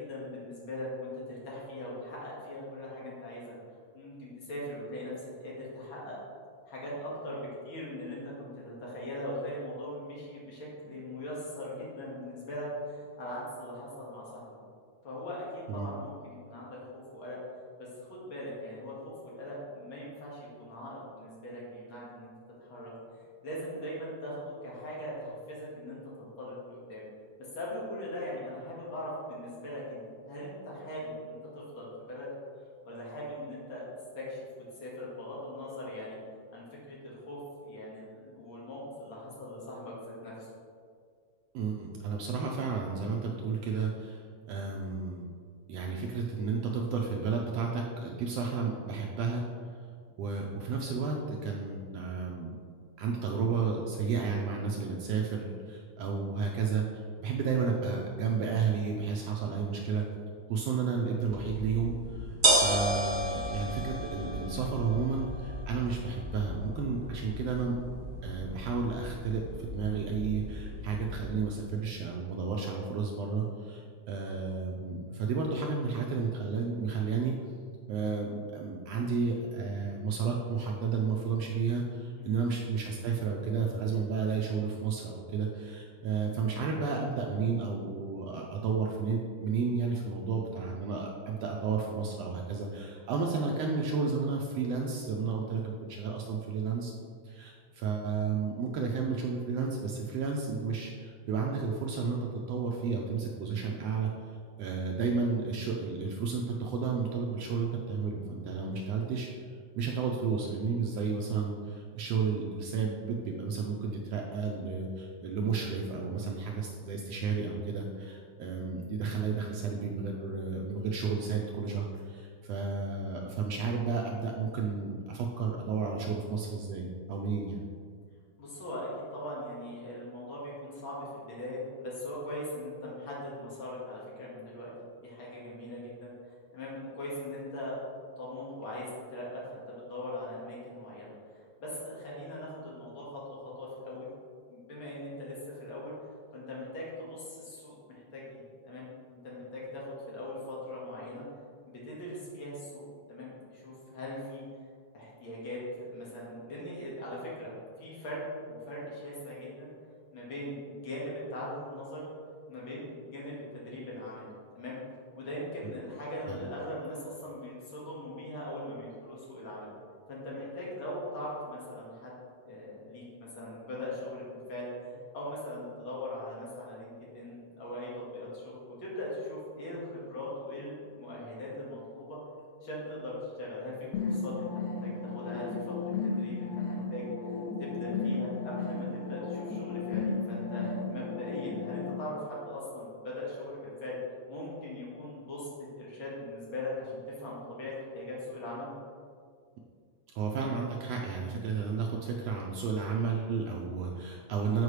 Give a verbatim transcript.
جدًا بالنسبة لك وأنت ترتاح فيها وتحقق فيها كل حاجة أنت عايزها، ممكن تسافر وتلاقي نفسك قادر تحقق حاجات أكتر بكتير من اللي أنت كنت تتخيلها، وتلاقي الموضوع مشي بشكل ميسّر جدًا بالنسبة لك، على عكس اللي حصل مع صاحبك. فهو أكيد طبعًا إمم. ممكن يكون عندك خوف وقلق، بس خُد بالك يعني هو الخوف والقلق ما ينفعش يكون عائق بالنسبة لك بيمنعك إن أنت تتحرك، لازم دايمًا تاخده كحاجة تحفزك إن أنت تنطلق لقدام. بس قبل كل ده يعني أنا حابب أعرف بالنسبة لك أنت، هل أنت حابب إن أنت تفضل في بلدك والّا حابب إن أنت تستكشف وتسافر بغض النظر يعني عن فكرة الخوف يعني ال والموقف اللي حصل لصاحبك ذات نفسه؟ إمم، أنا بصراحة فعلًا زي ما أنت بتقول كده، آمم، يعني فكرة إن أنت تفضل في البلد بتاعتك دي بصراحة أنا باحبها، و وفي نفس الوقت كان آمم، عندي تجربة سيئة يعني مع الناس اللي بتسافر أو هكذا، باحب دايمًا أبقى جنب أهلي بحيث حصل أي مشكلة، خصوصًا إن أنا الابن الوحيد ليهم، ف يعني فكرة ال السفر عمومًا أنا مش باحبها، ممكن عشان كده أنا آآ باحاول أختلق في دماغي أي حاجة تخلّيني ما اسافرش أو ما ادوّرش على فرص برّه، آمم، فدي برضه حاجة من الحاجات اللي مخلّاني مخلّياني آمم، آمم، عندي آآ مسارات محددة المفروض أمشي فيها، إن أنا مش مش هاسافر أو كده، فلازمًا بقى ألاقي شغل في مصر أو كده، آآ، فمش عارف بقى أبدأ منين أو أ أدوّر فنين منين يعني في الموضوع بتاع إن أنا أبدأ أدوّر في مصر أو هكذا، أو مثلًا أكمّل شغل زي ما أنا freelance زي ما أنا قُلت لك أنا كنت شغال أصلًا freelance، فممكن أكمّل شغل freelance بس freelance مش بيبقى عندك الفرصة إن أنت تتطوّر فيه أو تمسك position أعلى، آآ دايمًا الش ال الفلوس اللي أنت بتاخدها مرتبط بالشغل اللي أنت بتعمله، فأنت لو ما اشتغلتش مش هتاخد فلوس فاهمني، مش زي مثلًا الشغل الثابت بيبقى مثلًا ممكن تترقّى ل لمُشرف أو مثلًا حاجة س زي استشاري أو كده، آمم يدخّل لك دخْل سلبي من غير من غير شغل ثابت كل شهر، ف فمش عارف بقى أبدأ ممكن أفكّر أدوّر على شغل في مصر إزاي أو منين يعني؟ بُص، هو أكيد طبعًا يعني الموضوع بيكون صعب في البداية، بس هو كويس إن أنت محدد مسارك على فكرة من دلوقتي، دي حاجة جميلة جدًا، تمام، وكويس إن أنت طموح وعايز تترقى، فأنت بتدوّر على أماكن معيّنة. بس خلّينا ناخد الموضوع خطوة، خطوة في الأول، بما إن أنت لسه في الأول، فأنت محتاج تبُص السوق محتاج إيه، تمام، أنت محتاج تاخد في الأول فترة معيّنة بتدرس فيها السوق، تمام، تشوف هل في احتياجات مثلًا لإن ال على فكرة في فرق وفرق شاسع جدًا ما بين جانب التعلُّم النظري وما بين جانب التدريب العملي، تمام، وده يمكن الحاجة اللي أيوه. أغلب الناس أصلًا بيتصدموا بيها أول ما بيدخلوا سوق العمل. فأنت محتاج لو تعرف مثلًا حد آآ ليك مثلًا بدأ شغل بالفعل، أو مثلًا تدوّر على ناس على LinkedIn أو أي تطبيقات شغل، وتبدأ تشوف إيه الخبرات وإيه المؤهلات المطلوبة عشان تقدر تشتغل، هل في كورسات أنت محتاج تاخدها، هل في فترة تدريب أنت محتاج تبدأ فيها قبل ما تبدأ تشوف شغل فعلي. فأنت مبدئيًا هل أنت تعرف حد أصلًا بدأ شغل بالفعل ممكن يكون بوصلة إرشاد بالنسبة لك عشان تفهم طبيعة احتياجات سوق العمل؟ هو فعلًا عندك حق، يعني فكرة إن أنا آخُد فكرة عن سوق العمل أو أو إن أنا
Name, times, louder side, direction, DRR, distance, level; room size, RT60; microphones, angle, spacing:
voice 1, 0.0-3.5 3.9-6.2 6.7-14.6 15.0-17.4 17.8-22.3 22.6-22.9 23.4-27.0 27.6-32.3 32.8-33.8 34.1-34.4 34.8-36.2 36.5-40.5 82.2-82.5 128.4-134.7 135.0-136.1 136.5-137.8 138.2-144.1 144.5-145.9 146.3-151.2 151.8-154.5 154.9-157.5 157.8-159.7 160.1-162.1 162.5-164.8 165.1-169.7 170.1-182.2 182.6-194.0 194.3-195.5 195.7-198.7, left 1 dB, 50° left, -5 dB, 2.2 m, -40 dB
voice 2, 41.5-45.3 45.7-49.5 50.2-52.6 53.0-60.1 60.5-67.8 68.2-77.4 77.9-96.9 97.2-109.3 109.8-127.6 166.2-166.4 200.1-204.6, right 5 dB, 80° right, 0 dB, 1.5 m, -32 dB
sound 1, 61.3-71.4, right 1 dB, 20° right, 1.5 m, -33 dB
sound 2, 183.9-191.9, left 4 dB, 75° left, 1.5 m, -34 dB
9.5 x 4.7 x 3.2 m, 2.1 s
omnidirectional pair, 3.3 m